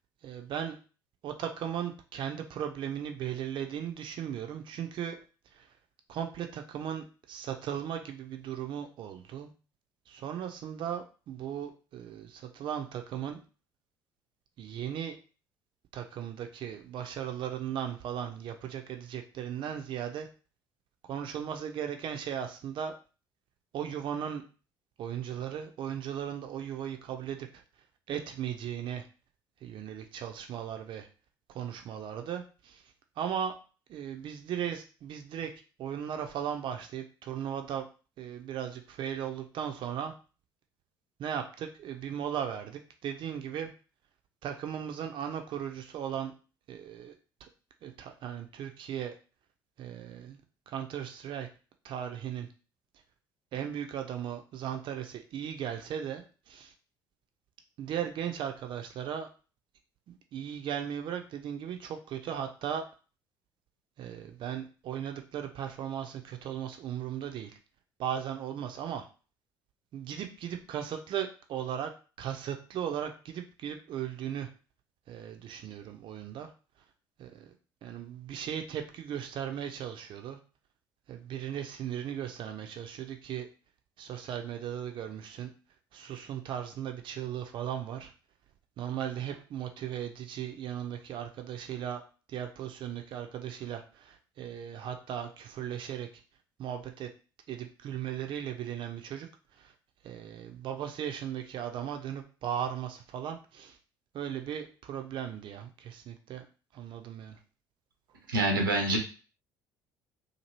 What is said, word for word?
E, ben o takımın kendi problemini belirlediğini düşünmüyorum. Çünkü komple takımın satılma gibi bir durumu oldu. Sonrasında bu e, satılan takımın yeni takımdaki başarılarından falan yapacak edeceklerinden ziyade konuşulması gereken şey aslında o yuvanın oyuncuları, oyuncuların da o yuvayı kabul edip etmeyeceğine yönelik çalışmalar ve konuşmalardı. Ama e, biz direkt biz direkt oyunlara falan başlayıp turnuvada e, birazcık fail olduktan sonra ne yaptık? E, bir mola verdik. Dediğin gibi takımımızın ana kurucusu olan e, t- ta- yani Türkiye e, Counter Strike tarihinin en büyük adamı Zantares'e iyi gelse de diğer genç arkadaşlara iyi gelmeyi bırak, dediğin gibi çok kötü. Hatta e, ben oynadıkları performansın kötü olması umurumda değil. Bazen olmaz ama gidip gidip kasıtlı olarak kasıtlı olarak gidip gidip öldüğünü e, düşünüyorum oyunda. E, Yani bir şeye tepki göstermeye çalışıyordu. E, Birine sinirini göstermeye çalışıyordu ki sosyal medyada da görmüşsün. Susun tarzında bir çığlığı falan var. Normalde hep motive edici, yanındaki arkadaşıyla, diğer pozisyondaki arkadaşıyla e, hatta küfürleşerek muhabbet et- edip gülmeleriyle bilinen bir çocuk. E, babası yaşındaki adama dönüp bağırması falan öyle bir problemdi ya. Kesinlikle anladım yani. Yani bence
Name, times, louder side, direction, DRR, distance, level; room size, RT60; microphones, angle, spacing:
voice 1, 0.2-0.7 1.2-5.2 5.6-5.7 6.1-9.5 10.1-13.4 14.6-15.2 15.9-20.3 21.1-22.9 23.7-24.4 25.0-27.6 28.1-29.1 29.6-31.1 31.5-32.8 33.2-33.5 33.9-35.5 35.8-37.9 38.2-40.1 41.2-43.7 44.4-46.3 46.7-47.2 47.8-49.1 49.8-50.4 50.7-51.5 51.8-52.5 53.5-56.7 57.8-59.3 60.1-62.8 64.0-67.5 68.0-69.0 69.9-71.9 72.2-74.5 75.1-76.5 77.2-77.5 77.8-80.4 81.1-83.5 84.0-85.5 85.9-88.1 88.8-92.0 92.3-96.1 96.6-97.1 97.5-99.3 99.6-99.7 100.0-103.8 104.1-106.4 106.7-107.4, right 9 dB, 50° right, 5 dB, 0.5 m, -37 dB
voice 2, 108.3-109.0, right 2 dB, 90° right, 2 dB, 0.6 m, -26 dB
2.7 x 2.5 x 2.9 m, 0.35 s
hypercardioid pair, 55°, 11 cm